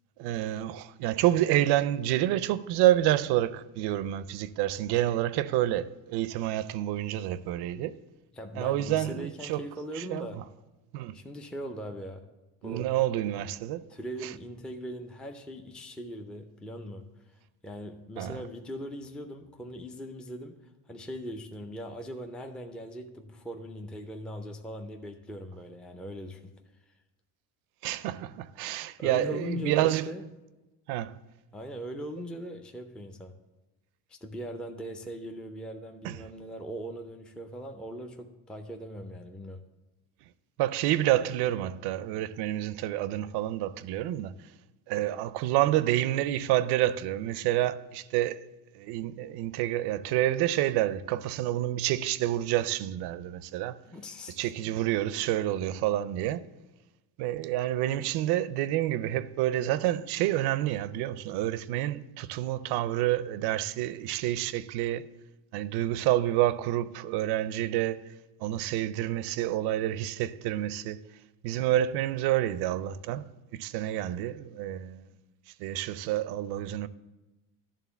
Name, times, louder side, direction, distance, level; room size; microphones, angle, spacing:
voice 1, 0.2-8.0 8.6-9.6 10.0-10.4 10.9-11.2 12.6-13.8 18.2-18.4 27.8-30.0 30.9-31.2 36.0-36.2 40.6-44.3 44.9-48.5 48.7-53.8 54.4-56.4 57.2-65.1 65.5-68.0 68.4-71.0 71.4-73.2 73.5-75.1 75.6-76.9, right 13 dB, 75° right, 0.5 m, -28 dB
voice 2, 8.3-10.4 11.1-12.3 12.6-13.0 13.9-20.6 20.9-26.5 29.0-30.3 31.5-33.4 34.1-39.6 53.9-54.5, equal, ahead, 0.5 m, -40 dB
11.0 x 3.8 x 6.8 m
cardioid pair, 105°, 40 cm